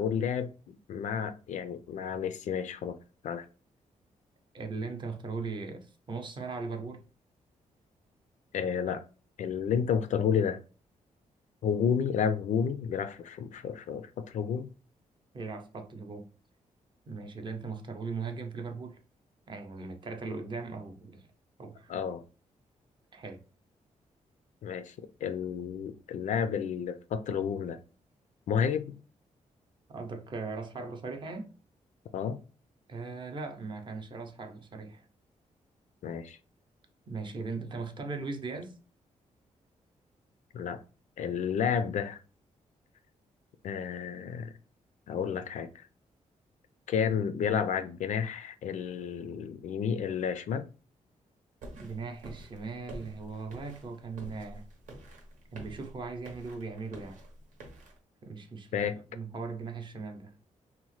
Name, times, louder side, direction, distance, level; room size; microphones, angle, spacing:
voice 1, 0.0-3.0 3.2-3.5 8.5-9.0 9.4-10.6 11.6-14.7 21.9-22.2 24.6-27.8 28.5-29.0 32.1-32.4 36.0-36.4 40.5-40.8 41.2-42.2 43.6-44.5 45.1-45.9 46.9-50.7 58.7-58.9, left 7 dB, 70° left, 0.4 m, -31 dB
voice 2, 4.5-7.0 15.3-16.2 17.1-19.0 19.5-21.3 21.6-21.9 23.1-23.4 29.9-31.5 32.9-35.0 37.1-38.8 51.7-54.6 55.5-57.2 58.2-60.3, right 4 dB, 40° right, 0.5 m, -39 dB
sound 1, 51.6-58.0, right 1 dB, 85° right, 0.8 m, -49 dB
2.9 x 2.0 x 3.1 m
cardioid pair, 125°, 13 cm